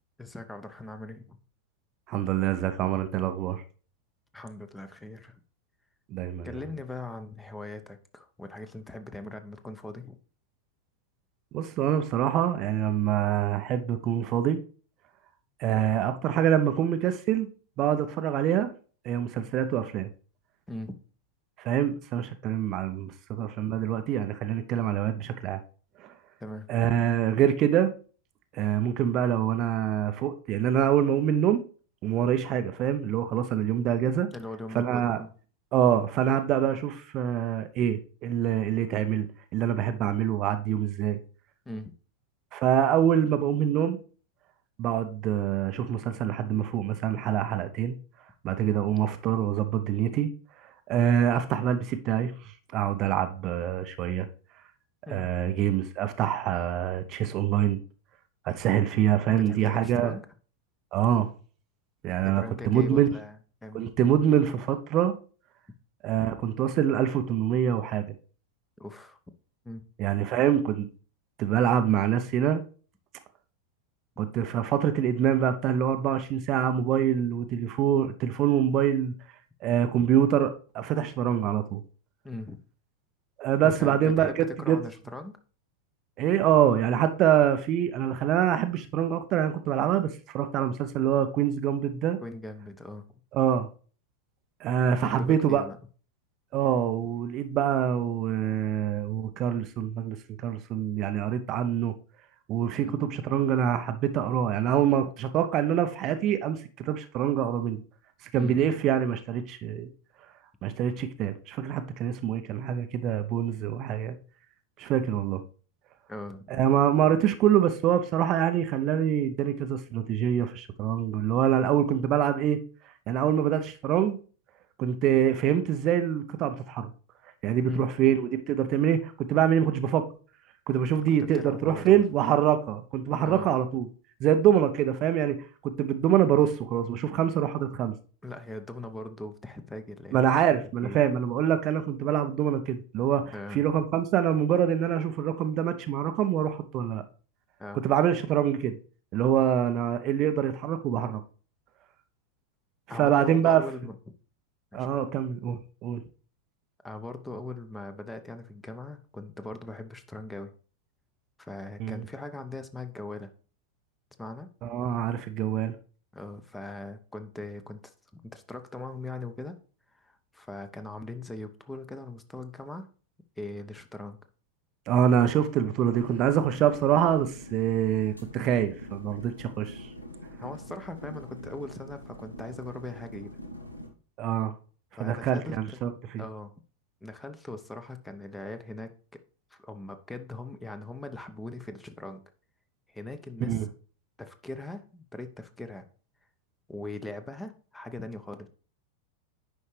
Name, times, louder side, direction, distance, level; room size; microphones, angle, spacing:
voice 1, 0.2-1.4 4.3-5.4 6.4-10.2 20.7-21.0 26.4-26.7 34.3-35.3 41.7-41.9 55.1-55.3 59.3-60.3 62.2-63.4 63.6-63.9 68.8-69.2 69.6-69.8 82.2-82.6 83.6-85.4 92.2-93.0 95.0-95.8 102.8-103.0 108.4-108.6 116.1-116.5 127.6-127.9 131.0-132.0 133.2-133.5 138.2-140.2 140.8-141.0 143.3-143.7 147.6-147.8 152.9-153.9 154.7-155.1 156.8-160.5 161.4-163.3 164.2-164.5 166.1-167.8 168.1-169.6 169.9-172.9 173.4-174.2 180.4-183.4 184.9-185.8 186.2-186.5 187.0-188.9 189.5-192.2 192.9-193.7 194.2-195.9 196.7-198.5, left 2 dB, 10° left, 0.7 m, -40 dB
voice 2, 2.1-3.6 6.1-6.6 11.5-14.6 15.6-17.5 17.8-18.7 19.0-20.1 21.6-25.6 26.0-26.1 26.7-27.9 28.5-31.6 32.0-34.3 34.7-35.2 35.7-39.3 39.5-41.2 42.5-44.0 44.8-48.0 48.4-50.3 50.9-52.3 52.7-54.3 55.1-57.8 58.4-60.1 60.9-61.3 62.0-63.1 63.7-65.1 66.0-68.0 70.0-70.9 71.4-72.6 74.2-79.1 79.6-81.8 83.4-84.8 86.2-92.2 93.3-93.7 94.6-95.6 96.5-101.9 102.5-107.8 108.3-109.9 110.6-114.2 114.8-115.4 116.5-122.6 123.1-124.2 124.8-126.9 127.4-130.1 130.7-133.9 134.2-135.4 135.6-137.9 140.1-147.0 147.8-148.8 149.1-151.2 153.0-153.6 154.7-156.0 161.8-162.0 164.6-165.7 174.9-179.9 184.2-184.5 185.0-186.2 193.4-193.7, right 10 dB, 35° right, 0.6 m, -25 dB
sound 1, 175.9-183.9, left 1 dB, 85° left, 1.0 m, -44 dB
9.4 x 5.4 x 3.2 m
figure-of-eight pair, 90°, 0 cm